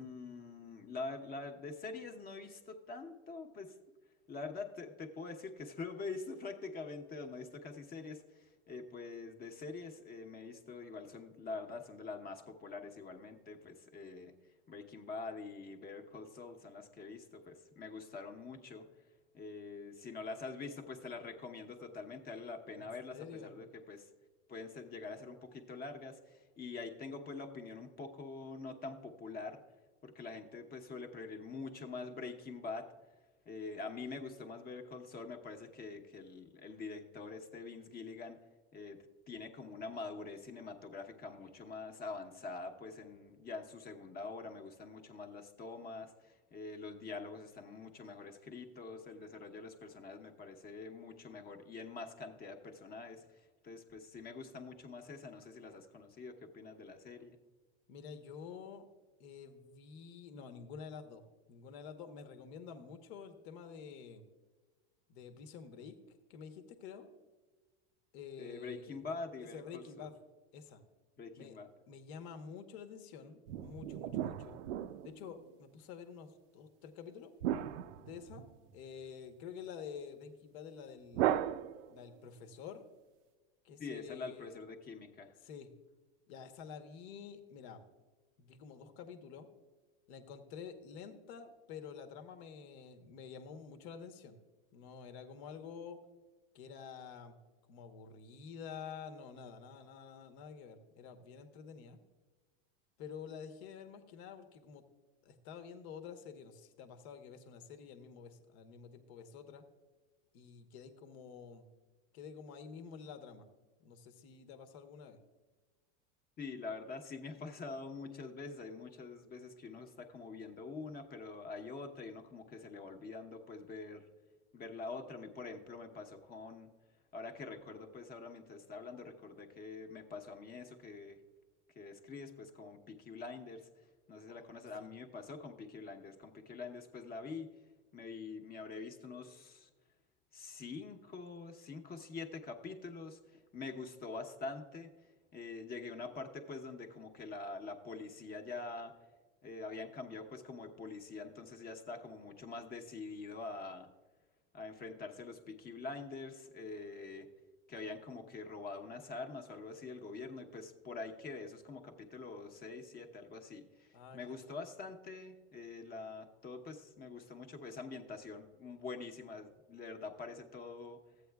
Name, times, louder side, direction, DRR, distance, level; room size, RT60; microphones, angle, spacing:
voice 1, 0.0-3.7 4.3-14.3 14.7-18.9 19.3-24.1 24.5-29.6 30.0-32.9 33.5-38.4 38.7-39.0 39.3-53.2 53.6-57.4 68.4-70.1 71.2-71.7 83.8-85.3 116.4-124.0 124.5-126.7 127.1-131.2 131.8-133.7 134.1-137.5 137.9-139.7 140.3-144.9 145.3-148.9 149.4-153.9 154.5-157.3 157.7-171.0, left 4 dB, 25° left, 4 dB, 0.9 m, -45 dB
voice 2, 23.1-23.6 57.9-58.9 59.2-61.2 61.5-64.2 65.1-66.0 66.3-67.1 68.1-69.0 69.4-70.1 70.5-70.8 71.4-71.6 71.9-74.6 75.0-77.3 78.0-81.6 81.9-82.9 83.6-84.5 85.4-85.7 86.3-87.8 88.4-89.5 90.1-94.4 94.7-96.0 96.5-97.4 97.7-102.0 103.0-104.8 105.2-109.6 110.3-111.7 112.1-113.4 113.8-115.2 134.3-134.4 134.8-134.9 163.9-164.3, left 6 dB, 65° left, 7 dB, 1.1 m, -49 dB
sound 1, 73.5-75.5 77.4-78.8 81.1-82.2, right 11 dB, 80° right, 0.6 m, -36 dB
14.5 x 8.4 x 2.3 m, 1.3 s
supercardioid pair, 125°, 35 cm